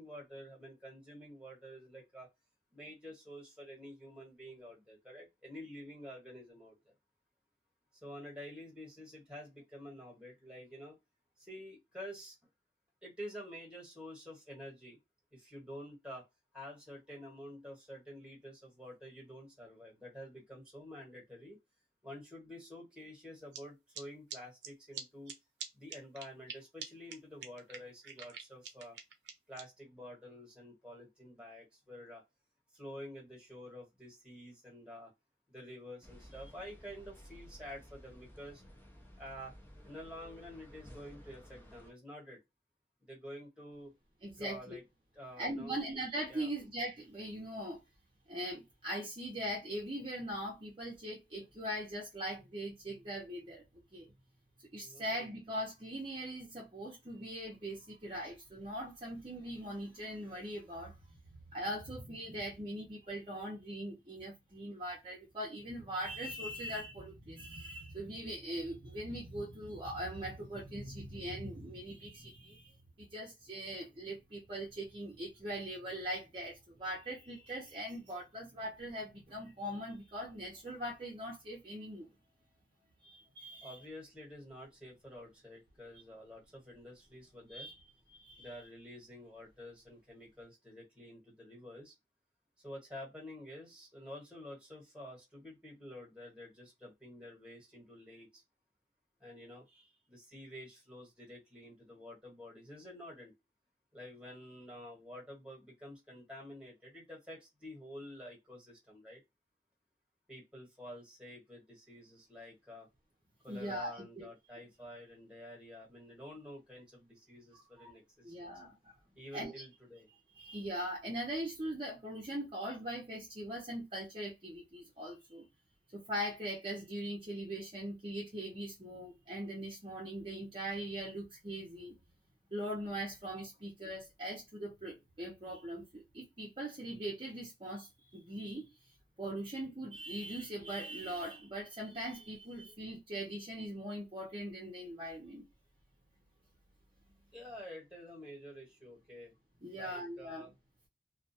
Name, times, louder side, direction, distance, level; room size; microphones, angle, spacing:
voice 1, 0.0-2.3 2.7-6.8 8.0-10.9 11.4-12.3 13.0-15.0 15.3-16.2 16.5-21.6 22.0-25.3 25.7-29.0 29.5-32.2 32.7-35.1 35.5-38.6 39.2-39.5 39.8-42.4 43.0-43.9 44.4-44.8 45.1-45.8 46.3-46.5 54.8-55.1 83.6-87.7 88.4-91.9 92.6-98.4 99.2-103.3 103.9-109.2 110.3-112.9 113.4-118.6 119.1-120.1 147.3-149.3 149.7-150.5, equal, 5° right, 1.2 m, -49 dB
sound 1, 23.5-23.6 23.9-24.0 24.3-24.4 24.6-24.7 24.9-25.0 25.3-25.4 25.6-25.7 25.9-26.5 26.8-26.9 27.1-27.2 27.4-29.6, right 7 dB, 75° right, 0.6 m, -43 dB
sound 2, 36.0-41.9, equal, 10° left, 0.4 m, -55 dB
voice 2, 44.2-44.8 45.4-47.8 48.3-53.6 53.9-54.1 54.7-61.2 61.5-72.7 73.0-82.1 83.0-83.8 87.5-87.7 88.1-88.5 113.5-114.3 117.8-117.9 118.2-118.9 119.3-119.6 120.3-125.4 125.9-132.0 132.5-138.7 139.2-145.4 149.6-150.5, right 1 dB, 30° right, 0.7 m, -41 dB
2.4 x 2.2 x 2.6 m
head